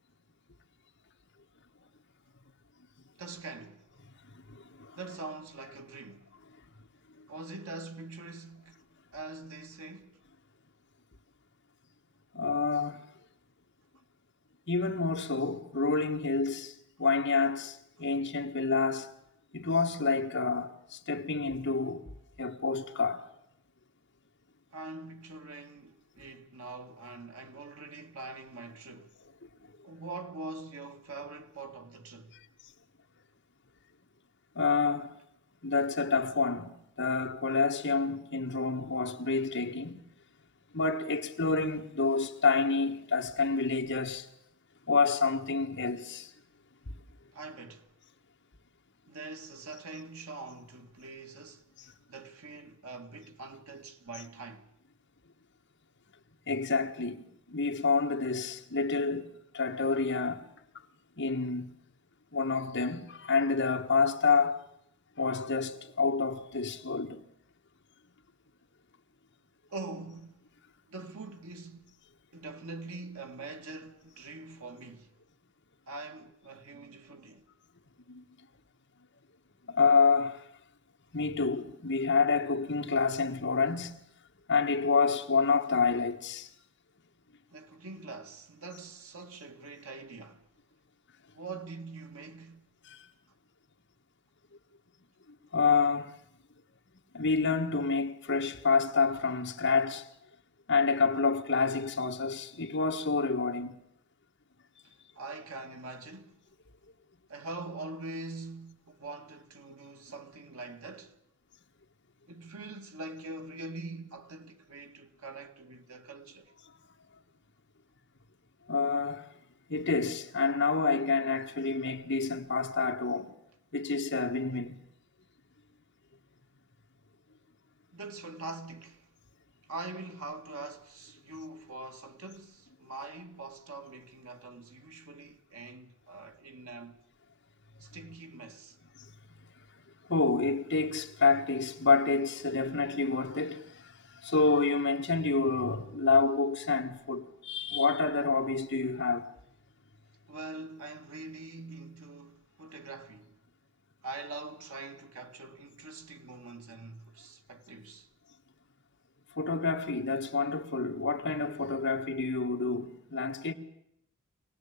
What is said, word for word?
Tuscany. That sounds like a dream. Was it as picturesque as they say? Uh, Even more so, rolling hills, vineyards, ancient villas. It was like uh, stepping into a postcard. I'm picturing it now and I'm already planning my trip. What was your favorite part of the trip? Uh, that's a tough one. The Colosseum in Rome was breathtaking, but exploring those tiny Tuscan villages was something else. I bet there's a certain charm to places that feel a bit untouched by time. Exactly. We found this little trattoria in one of them, and the pasta was just out of this world. Oh, the food is definitely a major dream for me. I'm a huge foodie. Uh, Me too. We had a cooking class in Florence, and it was one of the highlights. A cooking class, that's such a great idea. What did you make? Uh, we learned to make fresh pasta from scratch and a couple of classic sauces. It was so rewarding. I can imagine. I have always wanted to do something like that. It feels like a really authentic way to connect with the culture. Uh, it is, and now I can actually make decent pasta at home, which is a win win. That's fantastic. I will have to ask you for some tips. My pasta making attempts usually end uh, in a sticky mess. Oh, it takes practice, but it's definitely worth it. So, you mentioned you love books and food. What other hobbies do you have? Well, I'm really into photography. I love trying to capture interesting moments and perspectives. Photography, that's wonderful. What kind of photography do you do? Landscape?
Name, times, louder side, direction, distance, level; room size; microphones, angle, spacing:
voice 1, 3.2-3.8 4.9-6.3 7.3-8.8 9.1-10.2 24.7-29.2 29.8-32.4 47.3-47.9 49.1-54.7 69.7-70.4 70.9-72.0 72.3-75.2 75.9-77.5 87.5-90.5 91.3-92.7 104.8-106.4 107.3-111.2 112.3-116.5 127.9-129.1 129.6-137.0 137.8-138.8 150.3-153.4 154.0-158.1, right 3 dB, 90° right, 2.0 m, -44 dB
voice 2, 4.3-5.0 7.2-7.3 12.3-13.1 14.7-19.1 19.5-22.1 22.4-23.3 29.4-29.5 34.5-35.2 35.6-40.0 40.7-44.3 44.9-46.3 56.5-60.4 61.2-61.7 62.3-64.6 65.2-67.2 78.1-78.2 79.7-80.4 81.1-83.9 84.5-86.5 92.8-93.1 95.3-96.2 97.1-100.1 100.7-103.8 118.7-119.3 119.7-123.3 123.7-124.8 139.0-139.1 140.1-149.3 159.3-163.5, left 4 dB, 55° left, 1.6 m, -28 dB
24.5 x 18.5 x 8.6 m
head